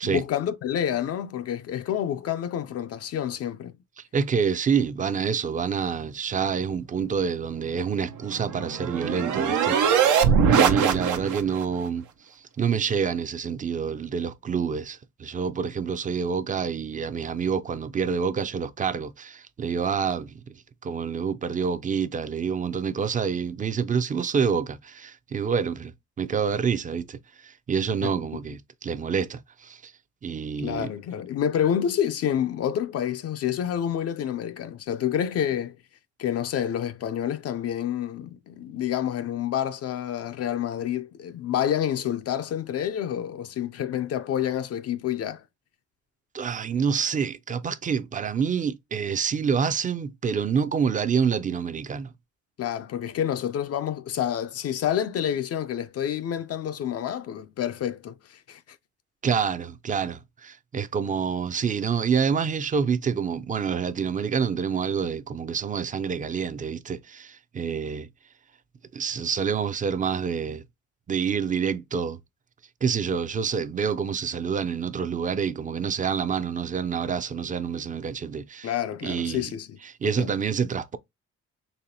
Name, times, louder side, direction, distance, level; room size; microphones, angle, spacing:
voice 1, 0.0-3.7 28.0-28.1 30.6-35.7 36.2-45.4 52.6-58.6 78.6-79.8 80.0-80.3, left 10 dB, 55° left, 0.4 m, -28 dB
voice 2, 4.1-10.2 10.5-12.1 12.6-20.4 20.8-25.9 26.2-27.2 27.4-29.9 30.2-30.9 46.3-52.1 59.2-68.1 68.9-70.6 71.1-72.2 72.8-78.7 79.0-79.5 80.0-81.0, right 6 dB, 25° right, 0.4 m, -27 dB
sound 1, 8.0-11.6, right 7 dB, 75° right, 0.6 m, -22 dB
4.2 x 2.9 x 2.7 m
cardioid pair, 90°, 30 cm